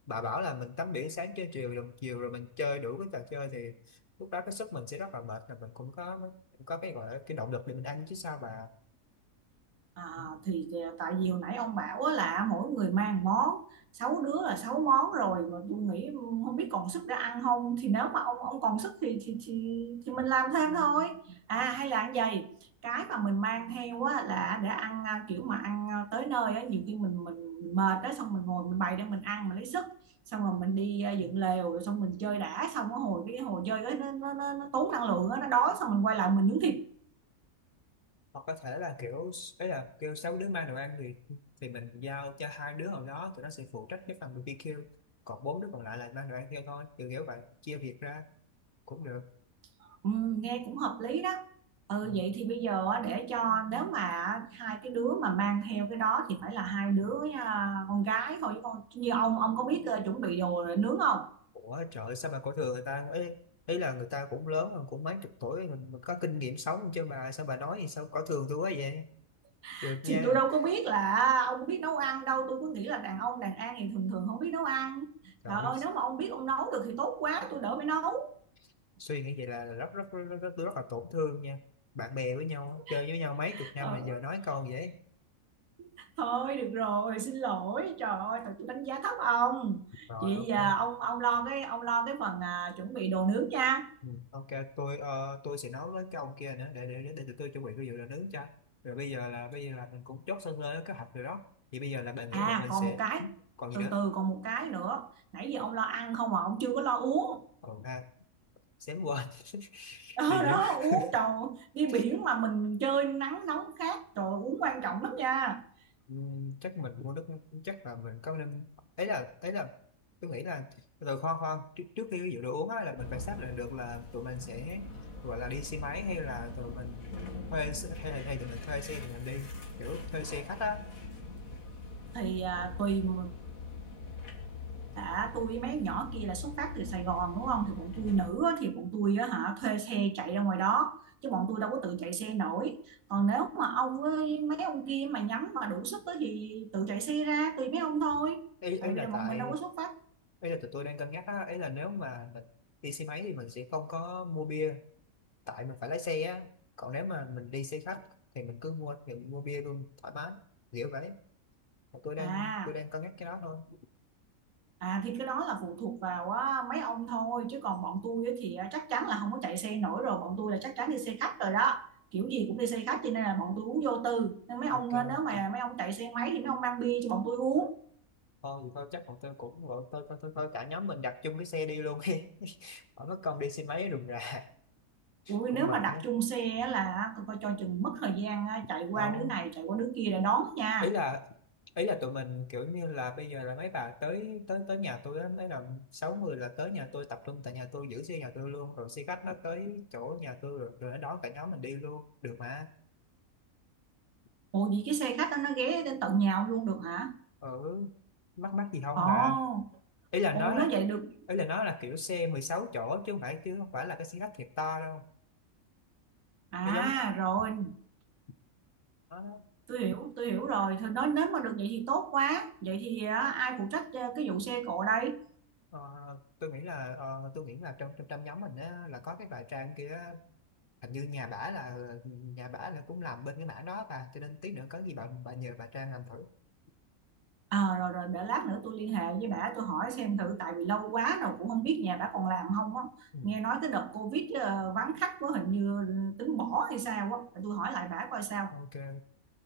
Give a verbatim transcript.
Bà bảo là mình tắm biển sáng chơi chiều rồi chiều rồi mình chơi đủ cái trò chơi thì lúc đó cái sức mình sẽ rất là mệt, là mình cũng có cũng có cái gọi là cái động lực để mình ăn chứ sao bà. À, thì ờ, tại vì hồi nãy ông bảo á là mỗi người mang món, sáu đứa là sáu món rồi, mà tôi nghĩ không biết còn sức để ăn không, thì nếu mà ông ông còn sức thì thì thì, thì mình làm thêm thôi. À hay là ăn gì, cái mà mình mang theo á là để ăn à, kiểu mà ăn à, tới nơi á, nhiều khi mình mình mệt đó, xong mình ngồi mình bày để mình ăn mình lấy sức, xong rồi mình đi à, dựng lều rồi xong mình chơi đã, xong cái hồi cái hồi chơi đó, nó, nó, nó, nó tốn năng lượng á, nó đói xong mình quay lại mình nướng thịt. Hoặc có thể là kiểu ấy là kêu sáu đứa mang đồ ăn thì thì mình giao cho hai đứa nào đó tụi nó sẽ phụ trách cái phần bê bê kiu, còn bốn đứa còn lại là mang đồ ăn theo thôi, kiểu kiểu vậy, chia việc ra cũng được. Ừ, nghe cũng hợp lý đó. Ừ vậy thì bây giờ á, để cho nếu mà hai cái đứa mà mang theo cái đó thì phải là hai đứa à, con gái thôi, chứ con như ông ông có biết ờ, chuẩn bị đồ để nướng không? Ủa trời ơi, sao mà coi thường người ta ấy, ý là người ta cũng lớn rồi, cũng mấy chục tuổi, mình, mình có kinh nghiệm sống chứ bà, sao bà nói gì sao coi thường tôi quá vậy, được Thì tôi nha. đâu có biết là ông biết nấu ăn đâu, tôi cứ nghĩ là đàn ông đàn an thì thường thường không biết nấu ăn. Trời Trời ơi, nếu mà ông biết ông nấu được thì tốt quá, tôi đỡ phải nấu. suy nghĩ vậy là rất rất rất rất, rất, rất là tổn thương nha. Bạn bè với nhau chơi với nhau mấy chục năm mà giờ Ờ, nói câu vậy. thôi được rồi, xin lỗi, trời ơi thật tôi đánh giá thấp ông. Rồi Chị ok. à, ông ông lo cái ông lo cái phần à, chuẩn bị đồ nướng nha. Ừ, ok, tôi ờ, tôi sẽ nói với cái ông kia nữa để để để, để tụi tôi chuẩn bị cái vụ là nướng cho. Rồi bây giờ là bây giờ là mình cũng chốt sân lên kế hoạch rồi đó, thì bây giờ là bạn nghĩ bọn À mình còn một sẽ cái, còn gì từ nữa. từ còn một cái nữa, nãy giờ ông lo ăn không mà ông chưa có lo uống. Còn à, xém quên. Gì Đó nữa. đó, uống trời ơi, đi biển mà mình chơi nắng nóng khác, trời ơi, uống quan trọng lắm nha. Ừm, chắc mình mua nước, chắc là mình có nên ấy là ấy là tôi nghĩ là từ khoan khoan trước, trước khi cái vụ đồ uống á, là mình phải xác định được là tụi mình sẽ gọi là đi xe máy hay là tụi mình thuê xe- hay là hay tụi mình thuê xe thì mình đi kiểu thuê xe khách á. Thì à, tùy mà- đã tôi với mấy nhỏ kia là xuất phát từ Sài Gòn đúng không, thì bọn tôi nữ á, thì bọn tôi á, hả thuê xe chạy ra ngoài đó, chứ bọn tôi đâu có tự chạy xe nổi. Còn nếu mà ông với mấy ông kia mà nhắm mà đủ sức á thì tự chạy xe ra, tùy mấy ông thôi. ấy Tại ấy vì là bọn mình đâu có tại xuất phát. ấy là tụi tôi đang cân nhắc á, ấy là nếu mà mình đi xe máy thì mình sẽ không có mua bia, tại mình phải lái xe á, còn nếu mà mình đi xe khách thì mình cứ mua thì mình mua bia luôn thoải mái, kiểu vậy. tôi đang tôi À đang cân nhắc cái đó thôi. À thì cái đó là phụ thuộc vào á, mấy ông thôi, chứ còn bọn tôi á thì á, chắc chắn là không có chạy xe nổi rồi, bọn tôi là chắc chắn đi xe khách rồi đó, kiểu gì cũng đi xe khách, cho nên là bọn tôi uống vô tư, nên mấy Ok ông á, nếu ok. mà mấy ông chạy xe máy thì mấy ông mang bia cho bọn tôi uống. Thôi thì thôi chắc bọn tôi cũng gọi tôi tôi tôi, tôi cả nhóm mình đặt chung cái xe đi luôn đi. Ở mất công đi xe máy rườm rà Ui, cũng nếu mà mệt đặt nữa. chung xe á là tôi coi cho chừng mất thời gian á, chạy qua đứa này chạy qua đứa kia để đón ý nha. là ý là tụi mình kiểu như là bây giờ là mấy bà tới tới tới nhà tôi á, mấy là sáu người là tới nhà tôi tập trung tại nhà tôi, giữ xe nhà tôi luôn, rồi xe khách nó tới chỗ nhà tôi rồi, rồi nó đón cả nhóm mình đi luôn được mà. Ủa gì cái xe khách đó nó ghé đến tận nhà ông luôn được hả? Ừ, mắc mắc gì không bà. Ồ, ý là nó ồ nó là vậy được. ý là nó là kiểu xe mười sáu chỗ chứ không phải chứ không phải là cái xe khách thiệt to đâu. Nó giống À rồi, nó. tôi hiểu tôi hiểu rồi, thì nói nếu mà được vậy thì tốt quá, vậy thì á, ai phụ trách ờ, cái vụ xe cộ đây? Ờ, tôi nghĩ là ờ, tôi nghĩ là trong trong trong nhóm mình á, là có cái bài trang kia á, hình như nhà bả là nhà bả là cũng làm bên cái mảng đó bà, cho nên tí nữa có gì bạn bà nhờ bà Trang làm thử. À rồi rồi để lát nữa tôi liên hệ với bà, tôi hỏi xem thử, tại vì lâu quá rồi cũng không biết nhà bà còn làm không á. Ừ. Nghe nói cái đợt Covid ờ, vắng khách quá, hình như tính bỏ hay sao á, tôi hỏi lại bà coi sao. Ok.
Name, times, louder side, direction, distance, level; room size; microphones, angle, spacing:
voice 1, 0.1-6.3 6.7-8.7 10.2-10.3 38.3-44.9 45.3-48.3 48.9-49.2 52.0-52.2 61.6-63.4 63.7-69.1 69.8-70.4 75.4-75.8 79.0-81.6 81.9-84.9 90.1-90.7 94.0-98.5 98.8-101.4 101.7-103.3 103.6-104.0 107.6-108.1 108.8-111.0 111.9-112.0 116.1-118.7 119.0-119.7 120.2-120.7 121.0-124.9 125.2-127.1 127.5-129.5 129.8-130.8 138.0-138.1 148.6-149.6 150.4-152.4 152.8-154.8 155.5-158.1 158.3-160.4 160.7-161.2 162.0-163.8 174.7-175.4 178.4-184.5 185.3-186.0 188.9-189.3 190.8-191.3 191.8-202.7 207.4-207.9 208.4-209.4 210.1-210.7 211.3-215.0 216.6-217.0 219.1-219.4 225.7-230.2 230.8-236.3 243.1-243.3 248.5-249.0, left 4 dB, 45° left, 0.8 m, -37 dB
voice 2, 10.0-13.6 13.9-22.5 22.8-29.9 30.3-36.8 50.0-51.5 51.9-61.3 69.6-78.3 82.9-83.0 83.5-84.2 85.8-93.9 102.3-103.3 103.7-107.4 110.2-115.6 132.1-133.3 135.0-148.5 148.8-150.0 162.2-162.7 164.8-171.9 172.1-177.8 185.3-190.9 204.5-207.2 209.0-209.7 210.3-211.3 216.5-217.8 219.7-225.2 237.5-242.9 243.2-248.5, right 7 dB, 70° right, 1.3 m, -31 dB
sound 1, 123.0-138.3, left 3 dB, 75° left, 2.2 m, -42 dB
21.5 x 8.1 x 7.1 m
omnidirectional pair, 1.5 m